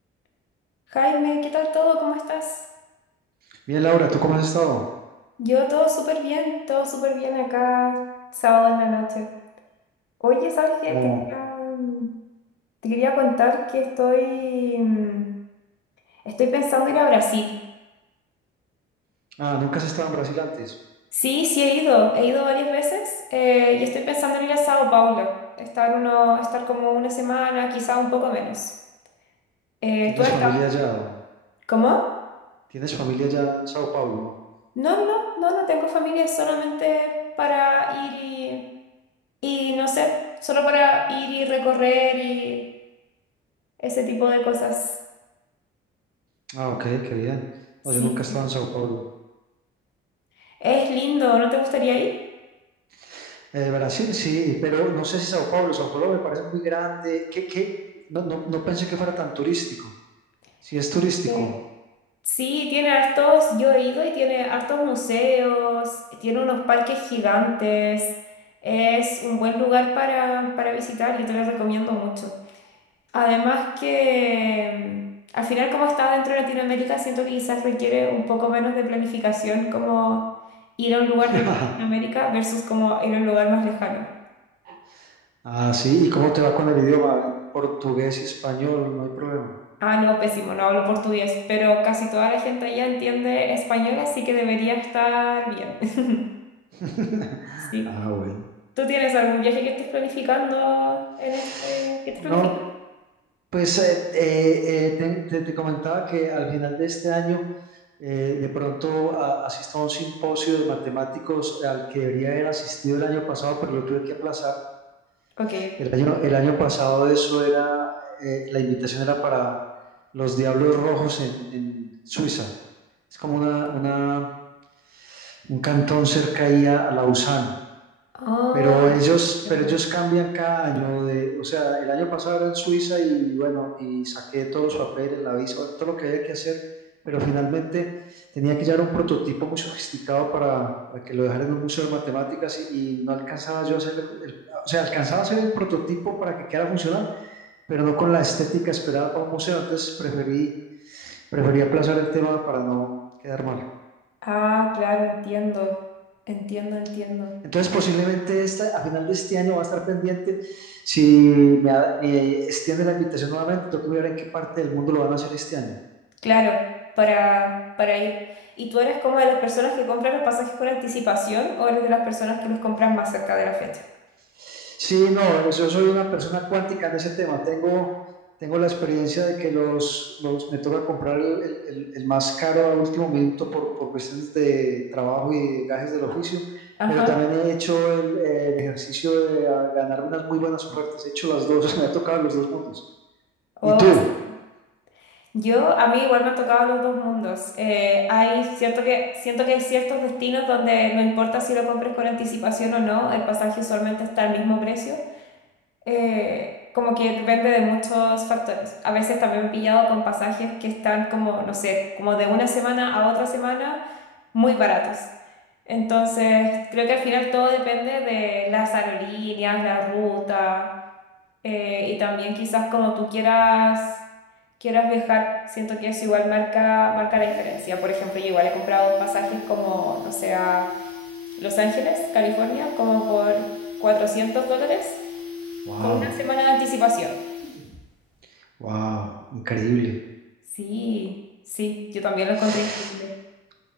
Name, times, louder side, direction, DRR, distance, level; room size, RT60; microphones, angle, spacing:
voice 1, 0.9-2.4 5.4-8.0 8.4-9.3 10.2-11.0 11.3-12.1 12.8-15.3 16.3-17.5 21.1-25.3 25.6-28.7 29.8-30.5 31.7-32.0 34.8-38.6 39.4-40.1 40.4-42.6 43.8-44.8 48.0-48.1 50.6-52.1 61.3-61.5 62.4-65.9 66.2-68.0 68.6-72.3 73.1-75.0 75.3-80.2 80.8-81.5 81.8-84.0 89.8-96.2 97.7-97.9 98.8-102.4 115.4-115.7 128.2-128.7 129.5-129.7 154.2-155.8 156.3-157.3 166.2-166.6 167.0-168.2 168.6-173.7 186.8-187.1 193.6-193.9 195.3-205.0 205.9-206.5 206.7-213.8 214.3-215.0 215.7-220.7 221.4-223.9 224.6-225.3 225.6-230.7 231.4-233.5 233.8-234.9 235.8-237.1 240.6-241.1 241.6-243.1, left 4 dB, 65° left, 4 dB, 0.4 m, -21 dB
voice 2, 3.7-4.8 10.9-11.2 19.4-20.7 30.1-31.2 32.7-34.3 46.5-47.4 47.8-49.0 53.0-57.7 58.1-59.9 60.6-61.5 81.3-81.7 84.7-84.8 85.4-89.5 96.7-98.4 101.3-101.9 102.2-102.5 103.5-107.4 108.0-114.5 115.6-119.6 120.1-122.5 123.2-124.3 125.0-127.5 128.5-136.6 137.1-137.9 138.1-150.5 150.9-152.9 153.2-153.6 157.4-165.7 174.4-177.9 178.4-192.7 193.6-194.1 235.7-236.1 238.6-239.9 242.4-242.9, right 6 dB, 50° right, 4 dB, 0.4 m, -23 dB
sound 1, 226.2-226.3 226.6-226.7 227.0-237.8 238.1-238.2, left 7 dB, 25° left, 1.2 m, -36 dB
2.3 x 2.0 x 2.8 m, 1.1 s
cardioid pair, 90°, 20 cm